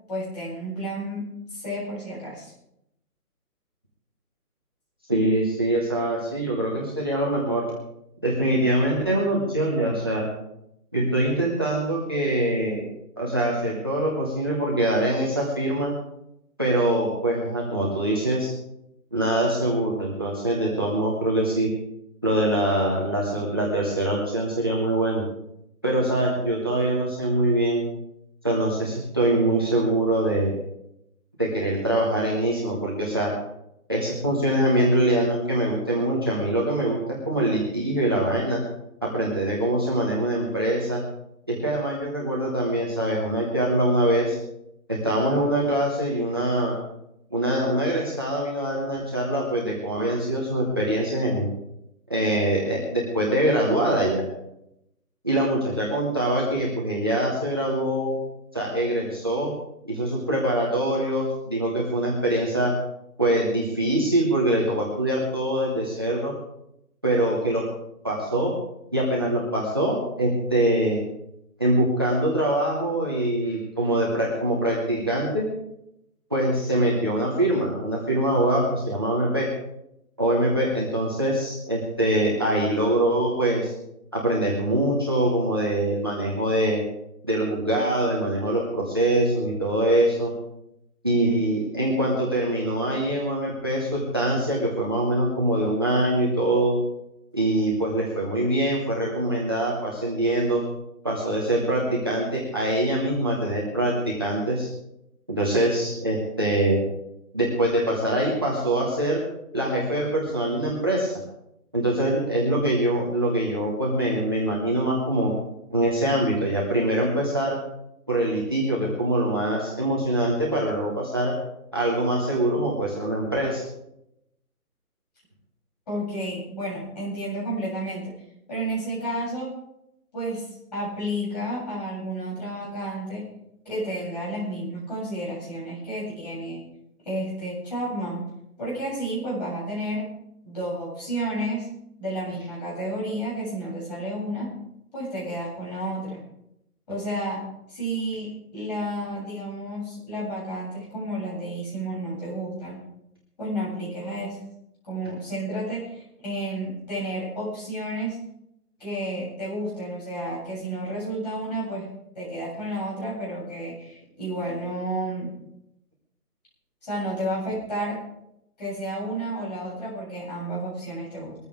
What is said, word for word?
pues ten un plan C por si acaso. Sí, sí, o sea, sí, yo creo que eso sería lo mejor. Definitivamente es una opción ya, o sea, yo estoy intentando que, o sea, hacer todo lo posible por quedar en esa firma, pero pues, ajá, como tú dices, nada es seguro. Entonces, de todos modos, creo que sí, lo de la, la, se- la tercera opción sería muy bueno. Pero, o sea, yo todavía no sé muy bien, o sea, no sé si estoy muy seguro de, de querer trabajar en eso, porque, o sea, esas funciones a mí en realidad no es que me gusten mucho, a mí lo que me gusta es como el litigio y la vaina, aprender de cómo se maneja una empresa. Y es que además yo recuerdo también, ¿sabes? Una charla una vez, estábamos en una clase y una, una, una egresada vino a dar una charla pues de cómo habían sido sus experiencias en, eh, eh, después de graduada ya. Y la muchacha contaba que pues ella se graduó, o sea, egresó, hizo sus preparatorios, dijo que fue una experiencia pues difícil porque le tocó estudiar todo desde cero, pero que los pasó y apenas los pasó, este, en buscando trabajo y como, de, prac- como practicante, pues se metió a una firma, una firma de abogados que se llama O M P. O M P. Entonces, este, ahí logró pues aprender mucho como del manejo de, de los juzgados, del manejo de los procesos y todo eso. Y en cuanto terminó ahí en O M P su estancia, que fue más o menos como de un año y todo, y pues le fue muy bien, fue recomendada, fue ascendiendo, pasó de ser practicante a ella misma a tener practicantes. Entonces, este, después de pasar ahí, pasó a ser la jefe de personal de una empresa. Entonces, es lo que yo, lo que yo pues me, me imagino más como en ese ámbito. Ya primero empezar por el litigio, que es como lo más emocionante, para luego pasar a algo más seguro, como puede ser una empresa. Ok, bueno, entiendo completamente, pero en ese caso, pues aplica a alguna otra vacante que tenga las mismas consideraciones que tiene este Chapman, porque así pues vas a tener dos opciones de la misma categoría que si no te sale una, pues te quedas con la otra. O sea, si la, digamos, las vacantes como las de Isimo no te gustan, pues no apliques a esas. Como céntrate en tener opciones que te gusten, o sea, que si no resulta una, pues te quedas con la otra, pero que igual no, o sea, no te va a afectar que sea una o la otra porque ambas opciones te gustan.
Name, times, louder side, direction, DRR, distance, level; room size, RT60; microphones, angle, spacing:
voice 1, 0.1-1.2 1.5-2.5 125.9-128.0 128.5-129.5 130.1-130.4 130.7-133.3 133.6-136.6 137.0-138.2 138.6-140.1 140.4-141.7 142.0-144.5 144.9-146.2 146.9-147.4 147.7-152.8 153.4-154.4 154.8-158.2 158.8-161.8 162.2-165.3 166.8-168.0 168.6-171.4, right 1 dB, 25° left, -6 dB, 7.7 m, -31 dB
voice 2, 5.1-7.7 8.2-10.3 10.9-12.9 13.2-15.9 16.6-18.5 19.1-21.7 22.2-25.2 25.8-27.8 28.4-30.5 31.4-33.3 33.9-38.6 39.0-41.0 41.5-44.4 44.9-46.8 47.3-51.5 52.1-54.2 55.2-58.2 58.5-59.5 59.9-62.7 63.2-66.3 67.0-67.6 68.0-68.5 68.9-71.0 71.6-75.5 76.3-79.5 80.2-83.7 84.1-86.8 87.2-90.3 91.0-96.8 97.3-100.6 101.0-103.9 104.2-104.7 105.3-106.8 107.3-109.2 109.5-111.1 111.7-115.3 115.7-117.6 118.1-121.3 121.7-123.6, right 1 dB, 15° right, -4 dB, 1.0 m, -24 dB
21.0 x 14.0 x 3.6 m, 0.82 s
hypercardioid pair, 180°, 46 cm